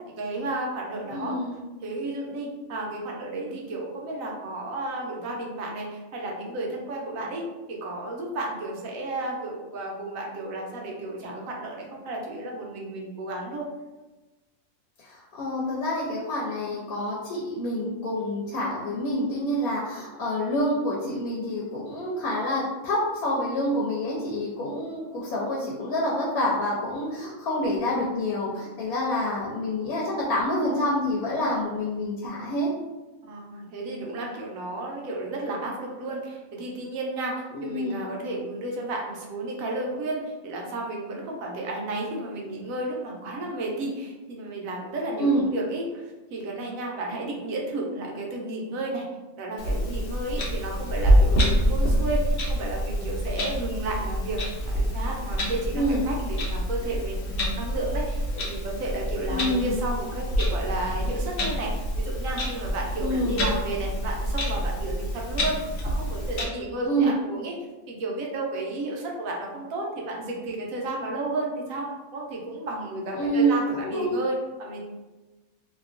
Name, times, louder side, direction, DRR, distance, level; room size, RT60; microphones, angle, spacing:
voice 1, 0.1-1.4 1.8-13.6 33.2-49.0 49.4-54.4 54.7-67.5 67.9-71.9 72.1-74.8, right 2 dB, 75° right, -1 dB, 1.0 m, -32 dB
voice 2, 1.1-1.6 15.0-32.7 37.5-38.1 45.2-45.4 55.7-56.0 59.3-59.8 63.0-63.4 66.9-67.1 73.1-74.1, equal, 85° left, -4 dB, 1.0 m, -27 dB
Clock, 49.6-66.4, equal, 65° left, 0.6 m, -26 dB
2.8 x 2.2 x 2.4 m, 1.2 s
omnidirectional pair, 1.5 m